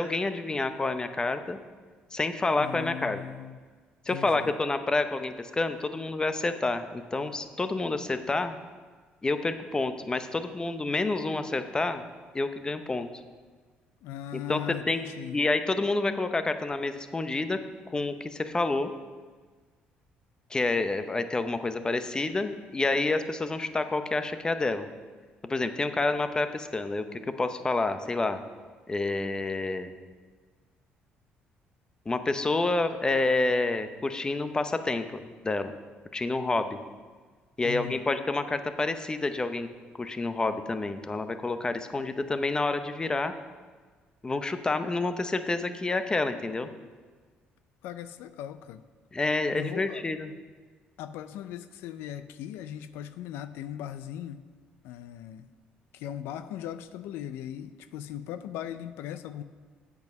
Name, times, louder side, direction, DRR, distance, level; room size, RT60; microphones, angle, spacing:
voice 1, 0.0-1.6 2.1-3.2 4.1-8.6 9.2-12.0 12.3-13.1 14.3-14.6 14.9-15.0 15.3-17.6 17.9-18.9 20.5-24.9 25.4-28.4 28.9-29.9 32.1-35.7 36.1-36.8 37.6-39.7 40.0-43.3 44.2-46.7 49.1-50.3, left 3 dB, 20° left, 9 dB, 0.7 m, -28 dB
voice 2, 2.6-3.6 4.1-4.5 14.0-15.4 37.6-38.0 47.8-48.8 49.6-50.0 51.0-54.4 54.8-55.5 55.9-59.4, left 10 dB, 85° left, 12 dB, 0.4 m, -38 dB
8.1 x 7.0 x 5.4 m, 1.5 s
cardioid pair, 90°, 4 cm